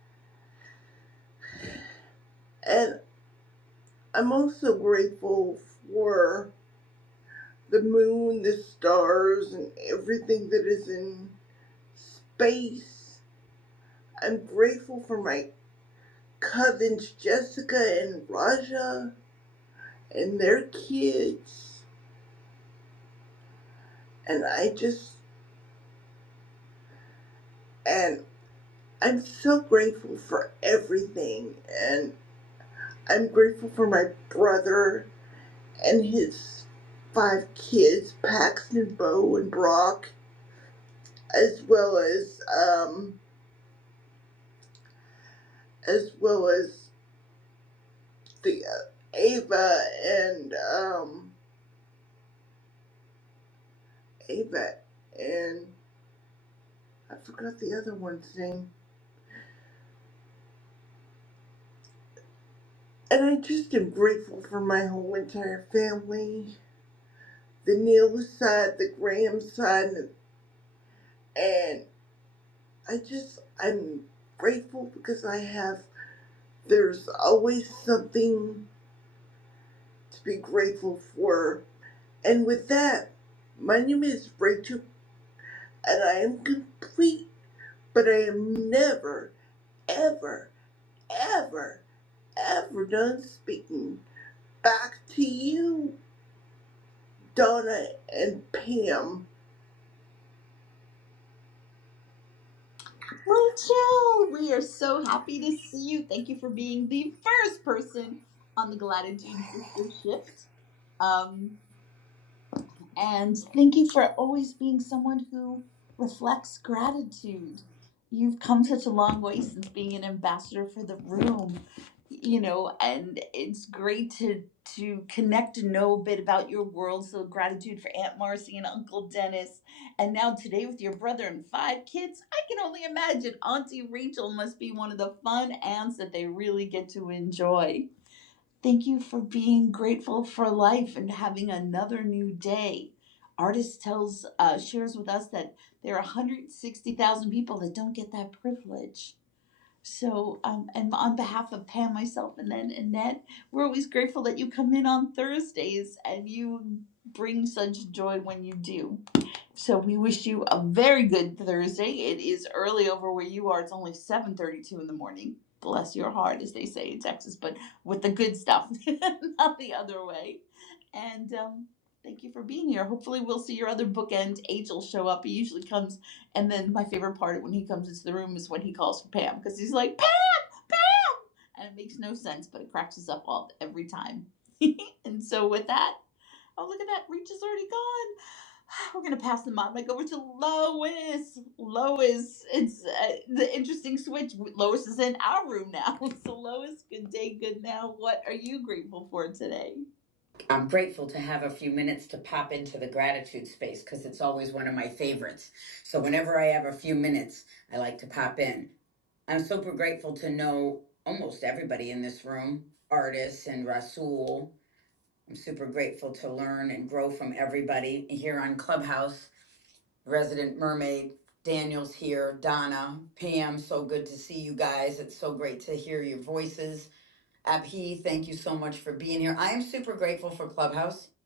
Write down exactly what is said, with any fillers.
And I'm also grateful for the moon, the stars, and everything that is in space. I'm grateful for my cousins Jessica and Raja and their kids. And I just, and I'm so grateful for everything. And I'm grateful for my brother and his five kids, Paxton, Bo, and Brock, as well as, um, as well as the uh, Ava and, um, Ava and, I forgot the other one's name. And I just am grateful for my whole entire family, the Neil side, the Graham side, and I just, I'm grateful because I have, there's always something to be grateful for. And with that, my name is Rachel, and I am complete, but I am never, ever, ever, ever done speaking. Back to you, Donna and Pam. Rachel, we are so happy to see you. Thank you for being the first person on the Gratitude Sister Shift. Um, and thank you for always being someone who reflects gratitude. You've come such a long way since being an ambassador for the room, you know, and it's great to to connect and know a bit about your world. So gratitude for Aunt Marcy and Uncle Dennis. And now today with your brother and five kids, I can only imagine Auntie Rachel must be one of the fun aunts that they really get to enjoy. Thank you for being grateful for life and having another new day. Artist tells, uh, shares with us that there are one hundred sixty thousand people that don't get that privilege. So, um, and on behalf of Pam, myself, and then Annette, we're always grateful that you come in on Thursdays and you bring such joy when you do. So we wish you a very good Thursday. It is early over where you are. It's only seven thirty-two in the morning. Bless your heart, as they say in Texas, but with the good stuff, not the other way. And um, thank you for being here. Hopefully we'll see your other bookend. H will show up. He usually comes, and then my favorite part when he comes into the room is when he calls for Pam, because he's like, Pam, Pam! And it makes no sense, but it cracks us up all every time. And so with that, oh, look at that. Reach is already gone. We're going to pass the mic over to Lois. Lois, it's uh, the interesting switch. Lois is in our room now. So Lois, good day, good now. What are you grateful for today? I'm grateful to have a few minutes to pop into the gratitude space because it's always one of my favorites. So whenever I have a few minutes, I like to pop in. I'm super grateful to know almost everybody in this room, artists and Rasul. I'm super grateful to learn and grow from everybody here on Clubhouse. Resident Mermaid, Daniel's here, Donna, Pam, so good to see you guys. It's so great to hear your voices. Abhi, thank you so much for being here. I am super grateful for Clubhouse.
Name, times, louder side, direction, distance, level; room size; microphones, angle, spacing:
voice 1, 1.4-2.0 2.7-3.0 4.1-5.6 5.8-6.4 7.3-11.3 12.0-13.1 14.2-15.4 16.4-19.1 19.8-21.8 24.3-25.1 27.8-28.2 29.0-32.1 32.7-35.0 35.3-35.5 35.7-36.6 37.1-39.9 41.3-43.1 45.8-46.9 48.4-48.8 49.1-51.3 54.3-54.7 55.2-55.7 57.4-58.7 59.3-59.4 63.1-66.5 67.7-70.1 71.4-71.8 72.9-74.0 74.4-76.1 76.7-78.6 80.3-81.6 82.2-83.0 83.6-84.8 85.4-86.6 87.0-87.2 87.6-89.3 89.9-90.4 91.1-91.8 92.4-94.3 94.6-95.9 97.4-99.2 103.0-103.3 109.4-109.8, equal, 5° left, 0.5 m, -26 dB
voice 2, 103.3-108.2 108.6-110.2 111.0-111.6 113.0-115.6 116.0-117.6 118.1-121.9 122.2-137.8 138.1-138.3 138.6-142.9 143.4-145.5 145.8-149.1 149.8-156.8 157.1-159.0 159.2-165.3 165.6-171.6 172.0-181.2 181.5-184.2 184.6-185.9 186.3-199.8, left 9 dB, 55° left, 0.4 m, -28 dB
voice 3, 200.3-208.7 209.3-210.8 211.1-212.6 212.9-214.5 215.3-219.3 220.1-221.1 221.4-226.9 227.4-231.1, right 3 dB, 30° right, 0.8 m, -30 dB
2.8 x 2.2 x 2.5 m
figure-of-eight pair, 45°, 37 cm